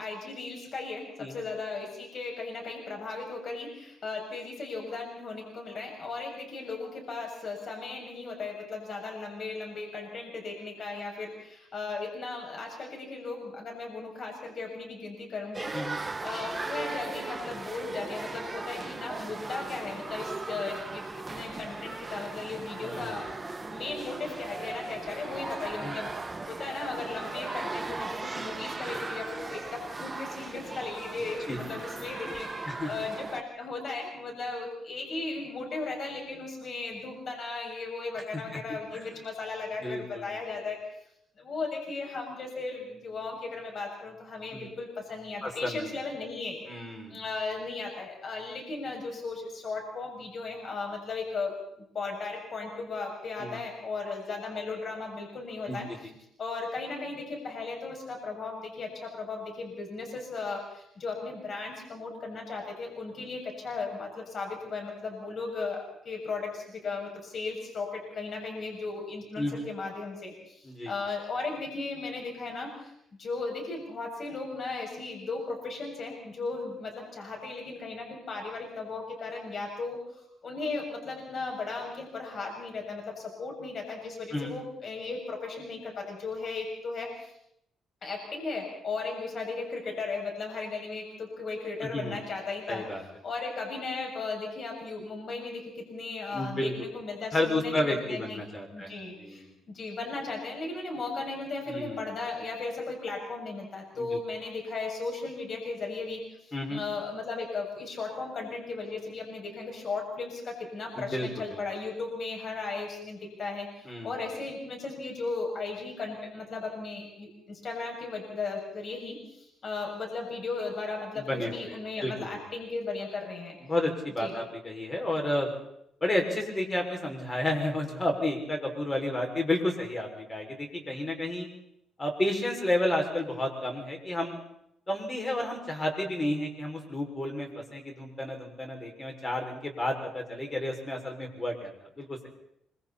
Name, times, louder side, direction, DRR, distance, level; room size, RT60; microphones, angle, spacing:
voice 1, 0.0-15.7 16.2-23.3 23.6-40.8 41.4-46.6 47.1-51.5 51.9-55.9 56.4-72.9 73.2-80.0 80.4-87.3 88.0-92.9 93.2-98.4 98.7-123.6 124.2-124.3, left 3 dB, 50° left, 0 dB, 7.3 m, -36 dB
sound 1, 15.5-33.4, right 3 dB, 20° right, 1.3 m, -38 dB
voice 2, 22.8-23.2 25.8-26.0 31.5-31.7 32.7-32.9 38.7-39.0 39.8-40.4 44.5-44.7 45.4-45.9 46.7-47.2 53.4-53.6 55.7-56.1 69.4-69.7 70.6-70.9 84.3-84.5 91.9-92.2 92.7-93.0 96.3-96.7 97.3-98.9 99.2-99.5 101.7-102.0 103.9-104.2 106.5-106.8 110.9-111.6 113.9-114.1 121.1-121.6 122.0-122.3 123.6-125.5 126.0-131.5 132.0-134.4 134.9-142.3, left 1 dB, 25° left, 2 dB, 6.2 m, -31 dB
25.5 x 25.0 x 4.4 m, 0.75 s
cardioid pair, 90°, 0 cm